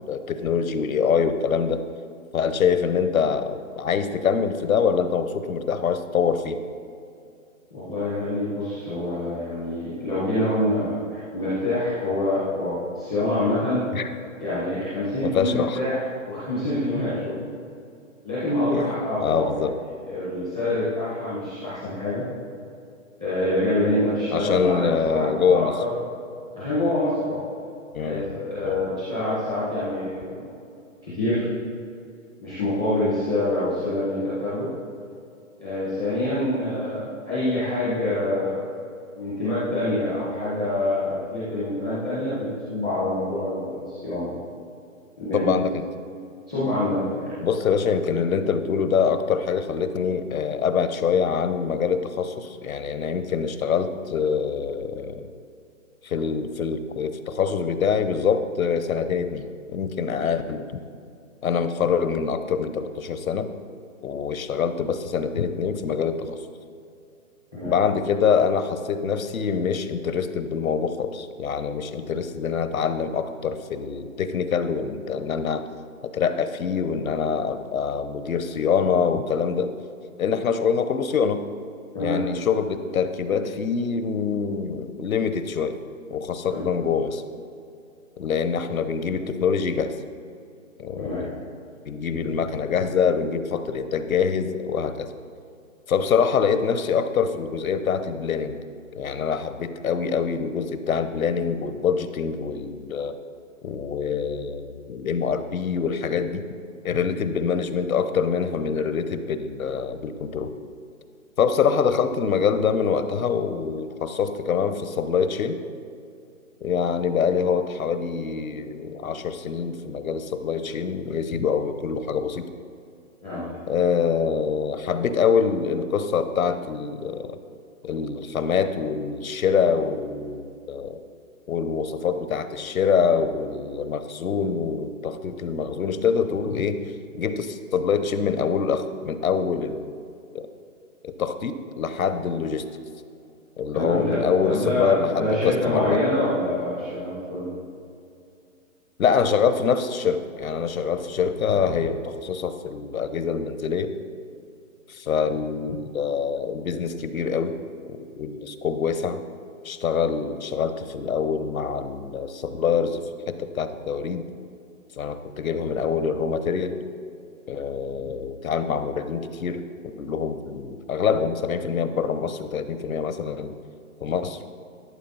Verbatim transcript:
التكنولوجي والاي اي والكلام ده، فهل شايف ان انت عايز تكمل في ده ولا انت مبسوط ومرتاح وعايز تتطور فيه؟ والله يعني بص، هو يعني لو جينا قلنا مرتاح، هو هو الصيانة عامة يعني ما فيهاش خمسين في المية راحه. مرتاح و50% شغل. لكن مقدور حقها اه طبعا، بالظبط. يعني السالري بتاعها مش أحسن حاجة. آه، إلى جانب إن أنت هتشتغل عشان عدد آه، ساعات جوه مصر. أكتر. عشان جوه مصر أه. يعني مم. آه، هتشتغل عدد ساعات يعني كتير، مش مقابل السعر أو السالري اللي أنت بتاخده. آه، ثانيا آه، أي حاجة من انتماءات تانية أو حاجة تليق من انتماءات تانية بتصب على موضوع الصيانة. طب إن عندك انت. تصب عندنا في الآخر. بص يا باشا، يمكن اللي انت بتقوله ده اكتر حاجة خلتني آه، ابعد شوية عن مجال التخصص. يعني انا يمكن اشتغلت آه، في ال- في ال- في التخصص بتاعي بالظبط آه، سنتين اتنين، يمكن اقل. انا متخرج من اكتر من تلتاشر سنة، واشتغلت بس سنتين اتنين في مجال التخصص. تمام. بعد كده انا حسيت نفسي مش انترستد بالموضوع خالص. يعني مش انترستد ان انا اتعلم اكتر في التكنيكال، وان انا اترقى فيه، وان انا ابقى مدير صيانة والكلام ده، لان احنا شغلنا كله صيانة. يعني تمام. شغل التركيبات فيه ليميتد شوية، وخاصة تمام. جوه مصر، لان احنا بنجيب التكنولوجي جاهزة، تمام. بنجيب المكنة جاهزة، بنجيب خط الإنتاج جاهز، وهكذا. فبصراحة لقيت نفسي أكتر في الجزئية بتاعة البلاننج. يعني أنا حبيت أوي أوي الجزء بتاع البلاننج والبادجيتنج وال والام ار بي والحاجات دي، الريليتد بالمانجمنت أكتر منها من الريليتد بالكنترول. فبصراحة دخلت المجال ده من وقتها، وتخصصت كمان في السبلاي تشين. يعني بقالي هو حوالي عشر سنين في مجال السبلاي تشين، يزيد أو يقل حاجة بسيطة. نعم. آه، حبيت أوي القصة بتاعت ال- الخامات والشراء وال- والمواصفات بتاعت الشراء والمخزون والتخطيط للمخزون. مش تقدر تقول إيه، جبت السبلاي تشين من أوله لآخره، من أول التخطيط لحد اللوجيستكس، اللي تمام. هو من ده أول طب السبلاير ده لحد ده شركة الكاستمر بقى. معينة ولا شغال في كله؟ لا انا شغال في نفس الشركه. يعني انا شغال في شركه هي متخصصه في الاجهزه المنزليه، فالبيزنس كبير قوي والسكوب واسع. اشتغل اشتغلت في الاول مع السبلايرز في الحته بتاعه التوريد، فانا كنت جايبها من اول الرو ماتيريال. تعامل مع موردين كتير، كلهم اغلبهم سبعين في المية بره مصر و30% مثلا في مصر.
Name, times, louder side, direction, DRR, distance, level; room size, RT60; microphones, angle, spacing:
voice 1, 0.1-1.8 2.3-6.6 13.9-14.1 15.2-15.8 18.7-18.8 19.2-19.7 24.3-25.7 27.9-28.3 28.6-28.8 45.3-45.8 47.4-55.3 56.0-60.7 61.4-63.5 64.0-66.4 67.6-75.7 76.0-79.7 80.2-81.4 82.0-85.7 86.1-87.2 88.2-89.9 90.8-91.4 91.9-95.1 95.9-98.6 98.9-103.2 103.6-106.5 106.8-110.5 111.4-115.6 116.6-122.5 123.7-127.4 127.8-131.0 131.5-136.8 137.2-139.9 140.3-140.5 141.0-142.7 143.6-146.0 149.0-153.9 154.9-157.5 157.9-159.2 159.6-163.0 163.3-164.3 165.0-166.8 167.5-169.6 170.0-173.5 174.0-174.4, left 6 dB, 80° left, 10 dB, 0.9 m, -25 dB
voice 2, 7.7-13.8 14.4-17.3 18.2-19.7 20.1-22.2 23.2-25.9 26.5-27.4 28.0-30.5 31.0-31.4 32.4-34.7 35.6-38.6 39.2-44.3 45.2-45.5 46.5-47.2 67.5-67.7 81.9-82.2 86.5-86.6 91.0-91.2 123.2-123.6 143.7-147.5, left 1 dB, 5° right, -12 dB, 0.6 m, -26 dB
12.5 x 7.4 x 4.0 m, 2.5 s
hypercardioid pair, 170°, 41 cm